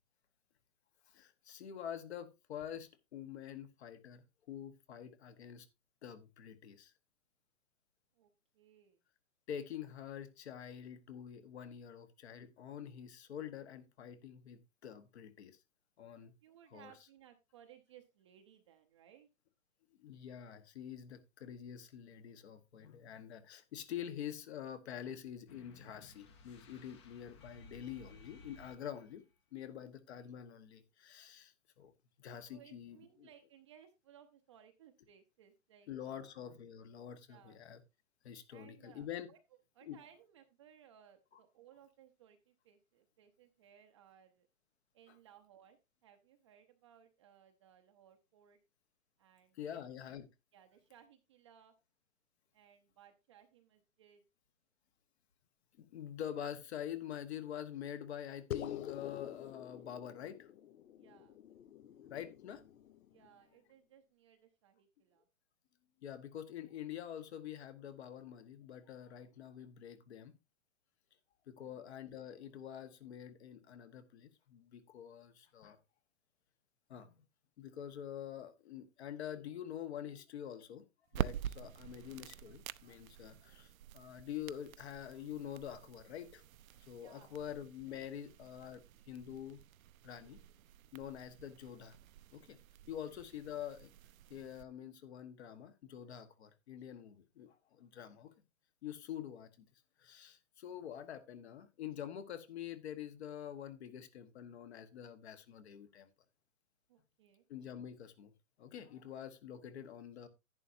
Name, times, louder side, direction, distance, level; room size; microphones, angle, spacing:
voice 1, 1.1-5.7 6.0-6.9 9.5-15.6 16.0-16.3 16.7-16.9 20.0-29.2 29.5-31.9 32.2-33.3 35.9-37.8 38.2-39.3 39.8-40.0 49.6-50.3 55.8-60.5 62.1-62.6 66.0-70.3 71.5-75.8 76.9-77.2 77.6-80.8 81.1-86.4 86.9-89.6 90.0-90.4 90.9-92.0 92.3-92.6 92.9-93.9 94.3-98.3 98.8-99.7 100.0-106.1 107.5-108.3 108.6-110.3, left 9 dB, 50° left, 1.4 m, -46 dB
voice 2, 8.1-9.0 16.1-19.3 29.8-30.4 32.5-36.3 37.3-37.6 38.5-39.4 39.7-44.5 44.9-48.6 49.2-49.9 50.5-51.7 52.5-54.2 61.0-61.4 63.1-65.3 71.6-71.8 72.1-72.2 86.9-87.4 87.9-88.2 106.9-107.5, right 9 dB, 20° right, 0.6 m, -63 dB
sound 1, 25.5-29.3, left 3 dB, 20° left, 0.6 m, -58 dB
sound 2, 58.5-63.3, left 11 dB, 80° left, 0.9 m, -47 dB
sound 3, 81.1-94.6, right 11 dB, 75° right, 0.6 m, -47 dB
11.0 x 9.7 x 2.7 m
hypercardioid pair, 160°, 41 cm